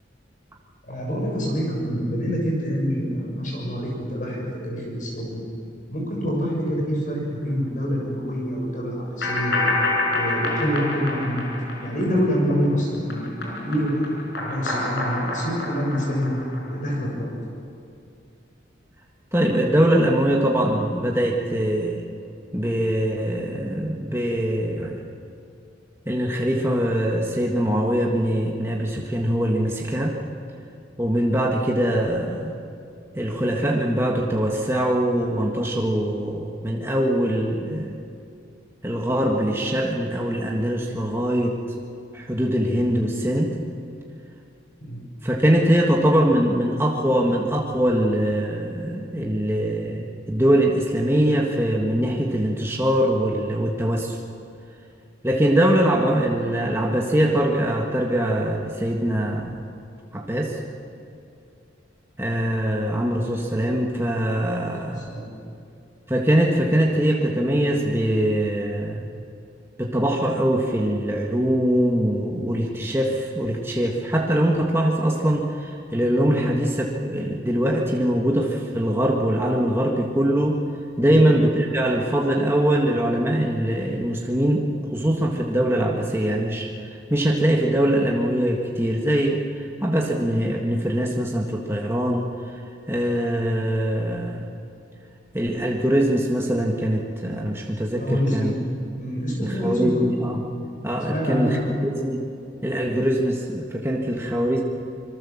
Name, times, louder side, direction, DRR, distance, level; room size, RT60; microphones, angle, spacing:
voice 1, 0.8-5.4 5.9-9.7 10.1-11.5 11.8-14.0 14.3-16.4 16.7-17.3 44.8-45.0 64.9-65.3 76.3-76.5 81.0-81.2 98.0-98.5 98.9-100.0 101.1-101.8, equal, 40° left, -2 dB, 7.2 m, -26 dB
sound 1, 9.2-12.6 12.9-16.9, left 2 dB, 60° left, 5.6 m, -28 dB
voice 2, 19.3-22.0 22.5-25.0 26.0-30.2 31.0-32.6 33.1-37.9 38.8-41.6 42.1-43.5 45.2-54.2 55.2-59.6 60.1-60.6 62.2-65.1 66.1-69.1 69.8-80.6 81.0-86.7 87.1-92.3 92.9-94.5 95.3-98.5 99.4-100.4 100.8-102.2 102.6-104.6, right 1 dB, 15° right, -1 dB, 1.6 m, -22 dB
26.0 x 22.5 x 7.3 m, 2.5 s
head